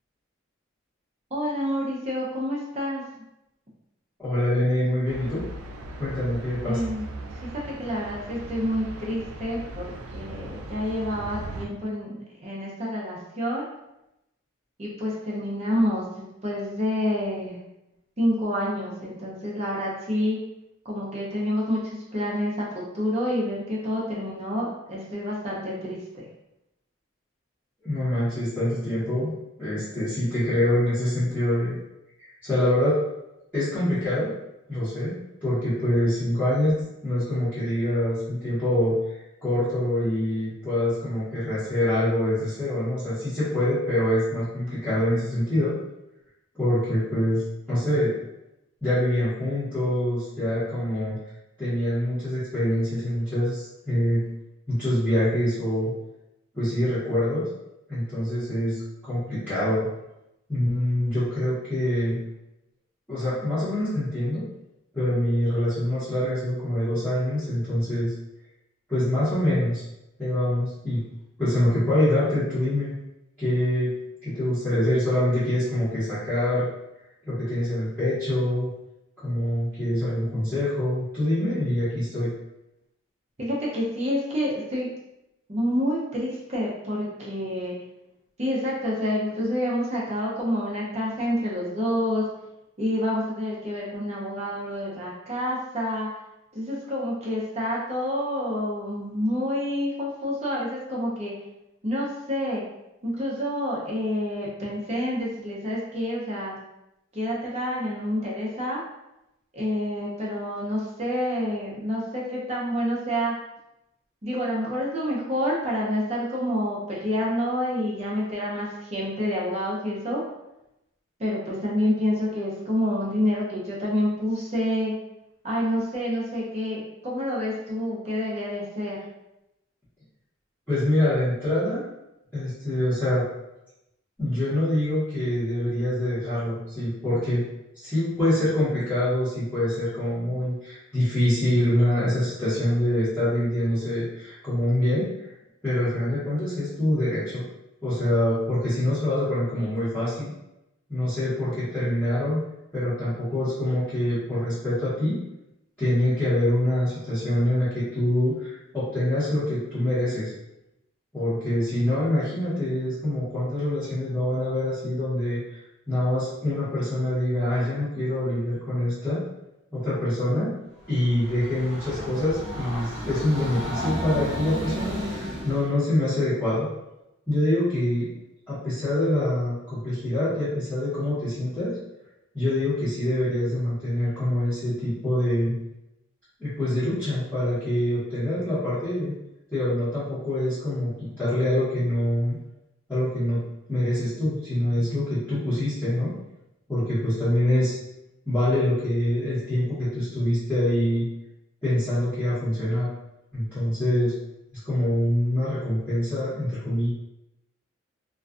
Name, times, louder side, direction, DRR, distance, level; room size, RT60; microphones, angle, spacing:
voice 1, 1.3-3.0 6.6-7.1 7.5-12.1 12.4-13.6 14.8-17.6 18.2-20.4 20.8-26.3 83.4-84.9 85.5-87.7 88.4-92.2 92.8-96.1 96.5-101.3 101.8-102.6 103.0-106.6 107.1-108.8 109.5-113.3 114.2-120.2 121.2-124.9 125.4-129.0, equal, 30° right, -5 dB, 0.5 m, -28 dB
voice 2, 4.2-5.4 6.0-6.8 27.8-29.3 29.6-31.7 32.2-33.0 33.5-34.3 34.7-36.7 37.0-39.0 39.4-45.8 46.5-48.1 48.8-51.2 51.6-54.2 54.7-55.9 56.5-57.4 57.9-59.9 60.5-62.2 63.1-64.4 64.9-68.1 68.9-69.8 70.2-71.0 71.4-72.9 73.4-73.9 74.2-76.7 77.2-78.7 79.2-82.3 130.7-131.8 132.3-133.3 134.2-137.4 137.7-145.1 145.6-147.4 147.8-150.3 150.9-152.4 152.7-155.2 155.8-160.3 161.1-165.6 165.9-169.2 169.7-170.5 170.9-176.7 177.3-178.1 178.5-181.8 182.3-185.5 186.4-189.1 189.5-192.4 192.9-193.4 193.7-196.1 196.7-197.7 198.3-201.1 201.6-202.9 203.3-204.1 204.6-206.9, left 1 dB, 10° left, -17 dB, 0.8 m, -25 dB
sound 1, 5.0-11.7, right 2 dB, 85° right, 0.3 m, -38 dB
Train, 170.8-175.7, equal, 65° right, 0.8 m, -33 dB
2.4 x 2.2 x 2.4 m, 0.89 s
head